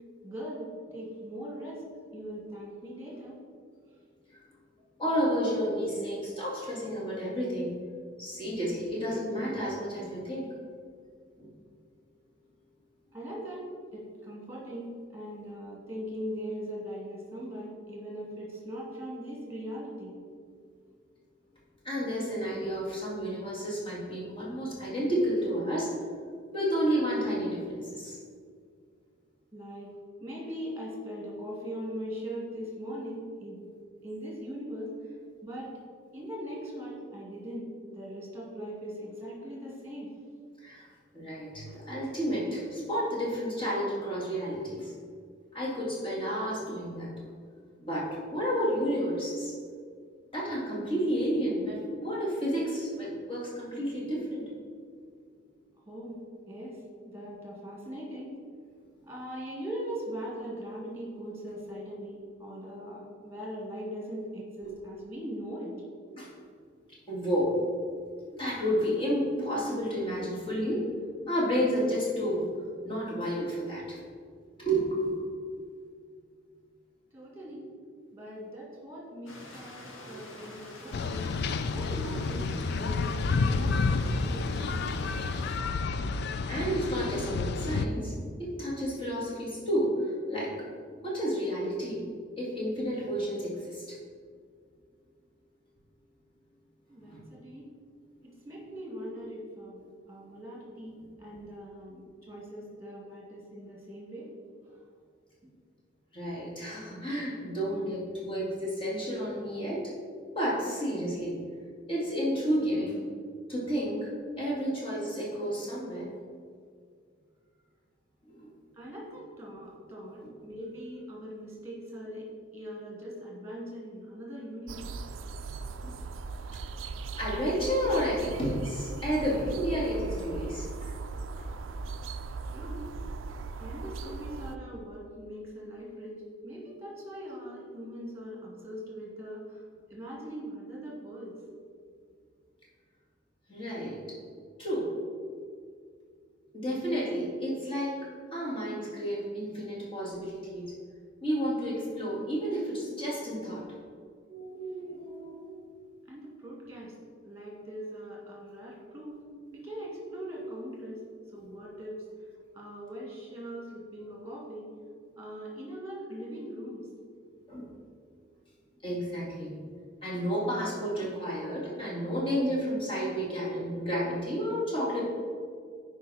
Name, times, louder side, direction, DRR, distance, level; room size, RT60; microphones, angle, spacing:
voice 1, 0.2-1.8 2.1-3.4 13.1-20.1 29.5-33.6 34.0-35.2 35.4-35.8 36.1-37.7 37.9-40.1 55.9-56.2 56.5-56.8 57.0-58.3 59.0-65.7 77.1-77.6 78.1-81.2 81.6-82.5 82.7-85.2 96.9-97.7 98.2-104.3 104.6-104.8 118.7-122.3 122.5-124.9 132.4-132.9 133.6-136.2 136.4-141.4 156.1-156.9 157.3-159.2 159.5-161.0 161.3-162.0 162.5-164.7 165.2-166.9, equal, 15° right, -3 dB, 2.1 m, -41 dB
voice 2, 5.0-7.8 8.2-10.5 11.4-11.5 21.8-25.9 26.5-28.2 40.6-40.9 41.1-44.9 45.5-47.1 47.8-49.5 50.3-54.5 66.2-66.3 67.1-67.6 68.4-70.9 71.3-72.5 72.8-74.0 74.6-75.1 79.5-79.6 80.1-80.2 86.4-92.0 92.4-94.0 97.1-97.2 106.1-109.9 110.3-111.4 111.9-113.0 113.5-114.1 114.4-116.1 118.2-118.5 120.2-120.3 125.8-125.9 127.2-130.9 131.3-131.5 143.5-144.2 144.6-144.9 146.5-150.6 151.2-153.6 154.3-155.5 167.5-167.7 168.8-169.6 170.0-175.0, equal, 25° left, -5 dB, 2.1 m, -31 dB
Stream, 79.3-85.6, left 2 dB, 75° left, 1.3 m, -47 dB
sound 1, 80.9-87.9, left 4 dB, 55° left, 0.3 m, -30 dB
sound 2, 124.7-134.6, right 3 dB, 70° right, 0.4 m, -38 dB
9.7 x 4.9 x 4.2 m, 2.1 s
head